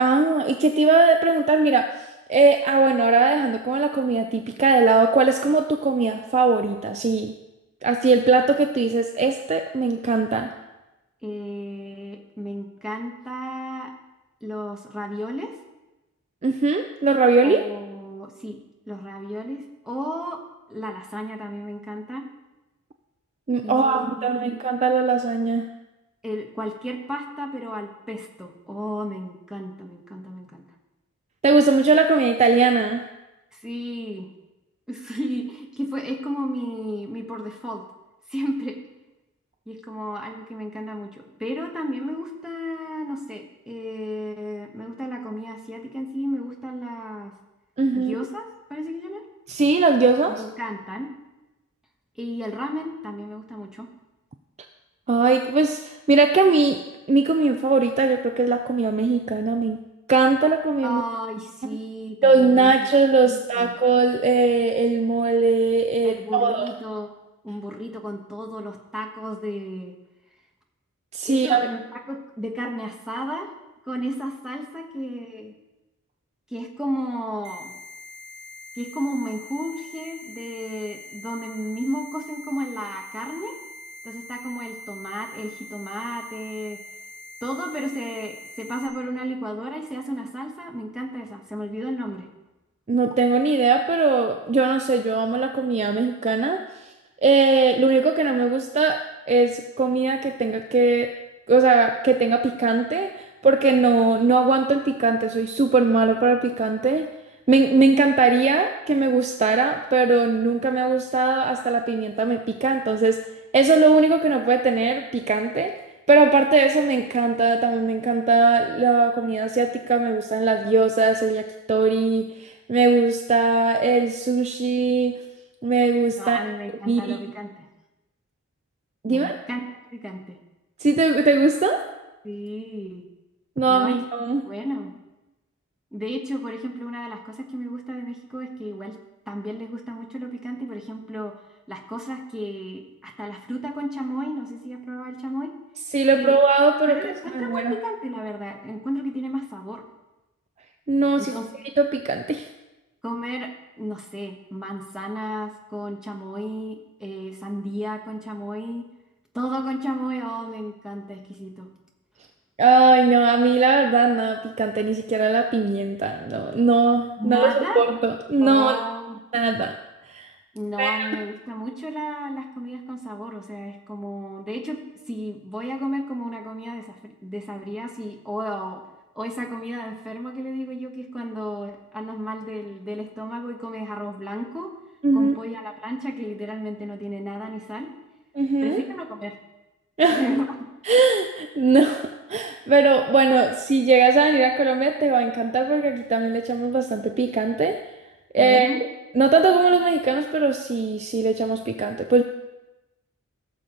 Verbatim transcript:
Ah, ¿y qué te iba a preguntar? Mira, eh, ah, bueno, ahora dejando como la comida típica de lado, ¿cuál es como tu comida favorita? Sí, así el plato que tú dices, este me encanta. Eh, me encanta los ravioles, Ujú, ¿los ravioli? o sí, los ravioles, o la lasaña también me encanta. Mm, oh, a mí también me Y encanta la lasaña. el, cualquier pasta, pero al pesto. Oh, me encanta, me encanta, me encanta. ¿Te gusta mucho la comida italiana? Sí, sí, que fue, es como mi, mi por default, siempre. Y es como algo que me encanta mucho. Pero también me gusta, no sé, eh, me gusta la comida asiática en sí, me gustan las Ujú. gyozas, parece que llaman. Sí, las Me diosas. encantan. Y el ramen también me gusta mucho. Ay, pues mira que a mí, mi comida favorita yo creo que es la comida mexicana. Me encanta la comida mexicana. Ay, sí, Los también, nachos, los riquísimo. tacos, eh, el mole, El eh, todo. burrito, un burrito con todos los tacos de... Sí, Eso, los a- tacos de carne asada con esa salsa que, que es como que es como un menjurje de donde mismo cocen como en la carne. Entonces está como el tomate, el jitomate, todo, pero se, se pasa por una licuadora y se hace una salsa. Me encanta esa, se me olvidó el nombre. no tengo ni idea, pero yo no sé, yo amo la comida mexicana. Eh, lo único que no me gusta es comida que tenga que, o sea, que tenga picante, porque no, no aguanto el picante, soy súper malo para el picante. Me, me encantaría que me gustara, pero nunca me ha gustado, hasta la pimienta me pica, entonces eso es lo único que no puede tener picante. Pero aparte de eso me encanta, también me encanta la comida asiática, me gustan las gyozas, el yakitori, me gusta el sushi, me No, gusta a mí me el encanta lo nigiri. picante. Me Dime, encanta lo picante. ¿sí te, te gusta? Sí. No, a No, mí es muy no. bueno. De hecho, por ejemplo, una de las cosas que me gusta de México es que igual también les gusta mucho lo picante. Por ejemplo, las cosas que, hasta la fruta con chamoy, no sé si has probado el chamoy, Sí lo he que probado, yo pero no lo casi me encuentro muy muero. picante, la verdad. Encuentro que tiene más sabor. No, sí es un Entonces, poquito picante. comer, no sé, manzanas con chamoy, eh, sandía con chamoy, todo con chamoy, oh, me encanta, exquisito. Ay, no, a mí la verdad nada picante, ni siquiera la pimienta. No, no, no lo ¿Nada? soporto. No, Oh. nada. No, a mí me gusta mucho la- las comidas con sabor, o sea, es como, de hecho, si voy a comer como una comida desafri- desabrida, si, o, o esa comida de enfermo que le digo yo, que es cuando andas mal del, del estómago y comes arroz blanco con Ujú, pollo a la plancha, que literalmente no tiene nada ni sal, ujú. prefiero no comer, de verdad. No, pero bueno, si llegas a venir a Colombia te va a encantar porque aquí también le echamos bastante picante. Eh, Bueno, no tanto como los mexicanos, pero sí, sí le echamos picante. Pues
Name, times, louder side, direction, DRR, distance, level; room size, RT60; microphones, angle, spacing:
voice 1, 0.0-2.0 2.3-7.3 7.8-10.5 16.4-17.6 23.5-25.7 31.4-33.1 47.8-48.1 49.5-50.4 55.1-56.8 57.1-59.8 60.1-61.0 62.2-66.7 71.1-71.7 92.9-96.6 97.2-101.1 101.5-107.1 107.5-113.2 113.5-115.8 116.1-125.2 125.6-126.4 126.9-127.2 129.0-129.4 130.8-131.9 133.6-134.4 145.9-147.0 147.3-147.7 150.9-151.4 151.8-152.5 162.6-168.8 169.3-169.8 170.1-170.3 170.8-171.1 185.0-185.3 188.4-188.8 190.0-190.2 190.9-197.8 198.3-198.7 199.2-202.2, right 4 dB, 30° right, 6 dB, 0.4 m, -19 dB
voice 2, 11.2-13.9 14.4-15.6 17.4-18.6 18.9-20.4 20.7-22.2 23.6-24.6 26.2-30.6 33.5-34.3 34.9-37.8 38.3-38.8 39.7-47.3 47.9-49.2 50.3-51.1 52.2-53.9 60.8-62.9 63.2-63.7 66.0-67.1 67.4-69.9 71.3-71.8 72.1-73.5 73.8-75.5 76.5-77.7 78.8-83.5 84.0-86.8 87.4-92.3 126.2-127.7 129.0-129.6 129.9-130.4 132.2-133.0 133.7-135.0 135.9-138.9 139.3-141.3 141.7-145.5 146.2-146.3 146.9-149.8 151.2-151.6 153.0-153.5 153.8-158.9 159.3-161.7 167.2-167.8 168.4-169.2 170.5-174.8 175.1-178.8 179.1-184.7 185.1-187.9 188.6-189.3 190.1-190.4 198.4-198.8, equal, 5° right, 1 dB, 1.2 m, -32 dB
sound 1, 77.4-88.9, left 2 dB, 85° right, 1.9 m, -42 dB
17.0 x 6.9 x 3.8 m, 1.0 s
head